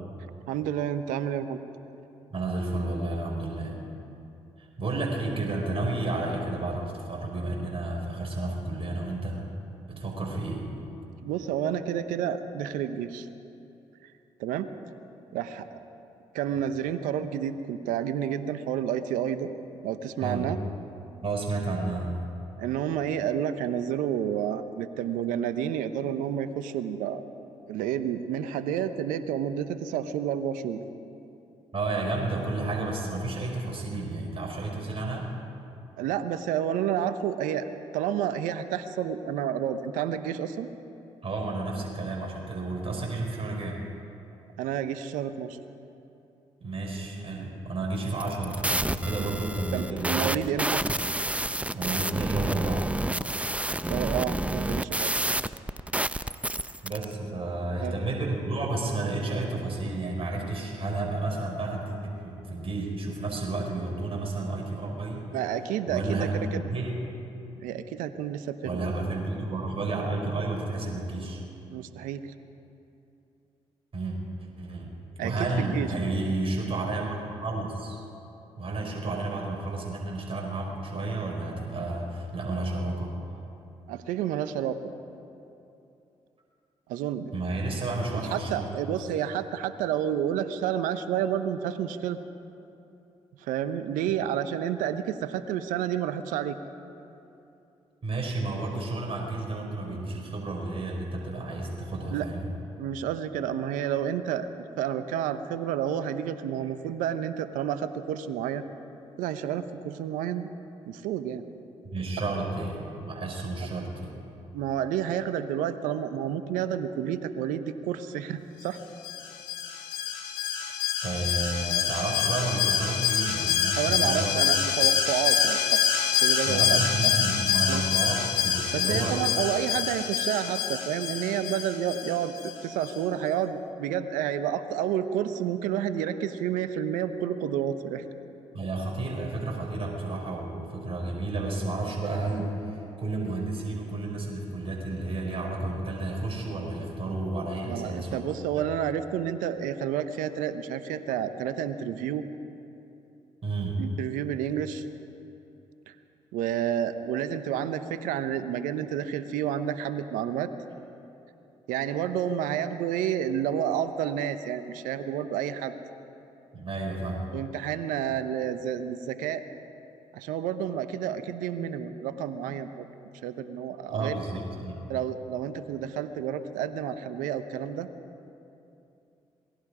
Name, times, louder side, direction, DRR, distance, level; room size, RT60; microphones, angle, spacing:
voice 1, 0.5-1.6 11.2-13.3 14.4-14.7 15.3-15.8 16.3-19.5 19.8-20.6 22.6-27.2 27.7-30.8 36.0-40.7 44.6-45.6 49.7-50.8 53.9-55.2 57.8-57.9 65.3-66.6 67.6-68.9 71.7-72.3 75.2-76.3 83.9-84.8 86.9-87.3 88.1-92.2 93.4-96.6 102.1-104.5 104.8-108.6 109.2-110.5 110.9-111.4 114.5-118.8 123.8-125.9 126.2-126.8 127.7-127.8 128.7-138.0 147.7-152.2 153.8-154.8 155.9-156.0 156.3-160.5 161.7-165.7 167.3-169.4 170.1-172.9 173.2-174.2 174.9-177.9, right 9 dB, 80° right, 11 dB, 0.9 m, -30 dB
voice 2, 2.3-3.8 4.6-9.4 9.9-10.7 20.2-20.5 21.2-22.3 31.7-35.3 41.2-43.8 46.6-50.2 51.7-52.9 56.8-65.3 65.9-66.9 68.6-71.4 73.9-78.0 78.6-83.1 87.3-88.7 98.0-102.5 106.6-106.7 111.8-114.1 121.0-124.4 126.4-129.2 138.5-148.2 148.5-148.6 153.4-153.8 166.5-167.3 173.9-174.9, right 2 dB, 45° right, -1 dB, 5.1 m, -31 dB
sound 1, 48.1-57.1, right 1 dB, 10° right, 0.7 m, -29 dB
Alarm, 119.0-132.5 132.8-132.9, left 8 dB, 80° left, 1.5 m, -26 dB
27.0 x 19.5 x 5.0 m, 2.8 s
hypercardioid pair, 45°, 14 cm